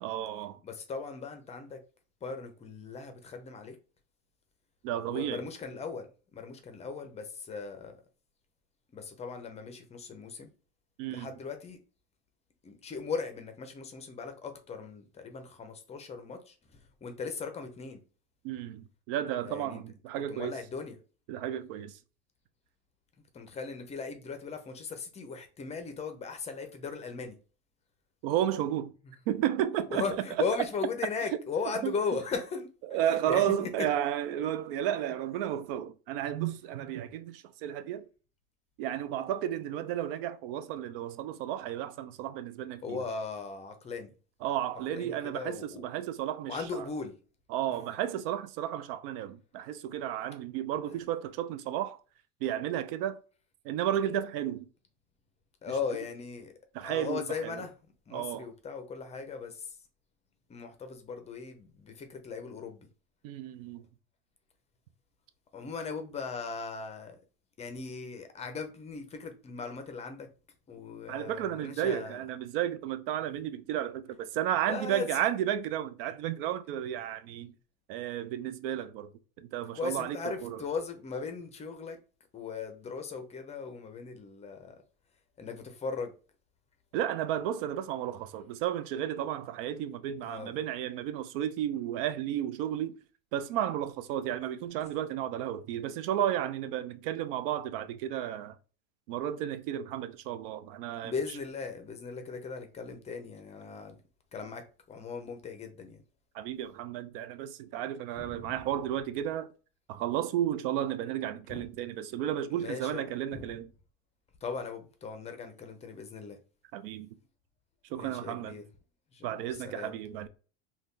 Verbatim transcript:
اه. بس طبعا بقى انت عندك بايرن كلها بتخدم عليك. ده هو طبيعي. مرموش كان الاول، مرموش كان الاول بس آه، بس طبعا لما مشي في نص الموسم لحد امم. دلوقتي، شيء مرعب انك ماشي في نص الموسم بقالك اكتر من تقريبا خمستاشر ماتش وانت لسه رقم اتنين. امم. لا ده ده يعني طبعا انت حاجه كنت مولع كويسه. الدنيا. ده حاجه كويسه. انت متخيل ان في لعيب دلوقتي بيلعب في مانشستر سيتي واحتمال يتوج باحسن لعيب في الدوري الالماني؟ وهو مش موجود. وهو وهو مش موجود هناك وهو عنده جوه. آه خلاص يعني يعني الواد- يا لا لا ربنا يوفقه. انا بص انا بيعجبني الشخصيه الهاديه يعني، وبعتقد ان الواد ده لو نجح ووصل للي وصل له صلاح هيبقى احسن من صلاح بالنسبه لنا هو كتير. عقلاني، اه عقلاني عقلاني. انا كده بحس و... بحس صلاح مش. وعنده قبول. اه بحس صلاح الصراحه مش عقلاني قوي، بحسه كده عندي بي- برضه في شويه تاتشات من صلاح بيعملها كده، انما الراجل ده في حلو. مش اه يعني في هو حاله في زي ما حاله. انا مصري اه. وبتاع وكل حاجة، بس محتفظ برضو ايه بفكرة اللعيب الأوروبي. امم. عموما يا بوب، آه، يعني عجبتني فكرة المعلومات اللي عندك على فكره انا مش زيك، ومناقشة. انا مش زيك، انت انت اعلى مني بكتير على فكره، بس انا عندي لا باك بس عندي باك جراوند عندي باك جراوند يعني. آه بالنسبه لك برضه انت ما شاء كويس الله انت عليك في عارف الكوره. تواظب ما بين شغلك والدراسة وكده، وما بين ال... انك بتتفرج. لا انا ببص انا بسمع ملخصات بسبب انشغالي طبعا في حياتي، وما بين مع ما اه بين عيال ما بين اسرتي واهلي وشغلي. بسمع الملخصات يعني، ما بيكونش عندي وقت اني اقعد على القهوه كتير، بس ان شاء الله يعني نبقى نتكلم مع بعض بعد كده مرات تانية كتير يا محمد ان شاء الله. انا بإذن مش. الله، بإذن الله كده كده هنتكلم تاني. يعني انا الكلام معاك عموما ممتع جدا يعني. حبيبي يا محمد انا بس انت عارف انا معايا حوار دلوقتي كده هخلصه وان شاء الله نبقى نرجع نتكلم تاني، بس لولا مشغول كان ماشي يا زماننا بوب. كلمنا كلام. طبعا يا بوب، طبعا نرجع نتكلم تاني بإذن الله. حبيبي. شكرا يا ماشي يا محمد. كبير. بعد ماشي، اذنك يا سلام. حبيبي بعد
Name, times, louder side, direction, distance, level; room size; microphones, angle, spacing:
voice 1, 0.0-0.6 4.8-5.5 11.0-11.3 18.4-20.6 21.3-22.0 28.2-28.9 29.3-30.0 31.8-31.9 32.8-38.0 38.8-43.0 44.4-46.8 47.5-52.0 52.4-53.2 53.6-54.7 56.7-57.6 58.1-58.5 63.2-63.8 71.1-77.5 77.9-79.1 79.4-80.6 86.9-93.0 93.3-98.6 99.1-101.1 106.3-109.5 109.9-113.7 116.7-117.1 117.9-118.6 119.2-120.3, right 11 dB, 70° right, 0.5 m, -33 dB
voice 2, 0.6-1.8 2.2-3.8 5.1-6.1 6.3-8.0 8.9-10.5 11.1-11.8 12.6-18.0 19.4-19.8 20.3-21.0 23.3-27.3 29.9-33.7 42.8-44.1 44.9-45.8 46.5-47.2 55.6-56.5 56.8-57.7 58.1-59.7 60.5-62.9 65.5-67.2 67.6-70.3 70.7-72.2 74.7-75.2 79.7-82.0 82.3-84.8 85.4-86.1 90.2-90.6 101.0-104.0 104.3-104.6 104.9-106.0 108.2-108.5 111.5-111.7 112.5-113.5 114.4-116.4 117.9-118.6 119.1-119.3 119.6-119.9, left 5 dB, 20° left, 0.6 m, -38 dB
2.5 x 2.3 x 3.6 m
supercardioid pair, 115°, 29 cm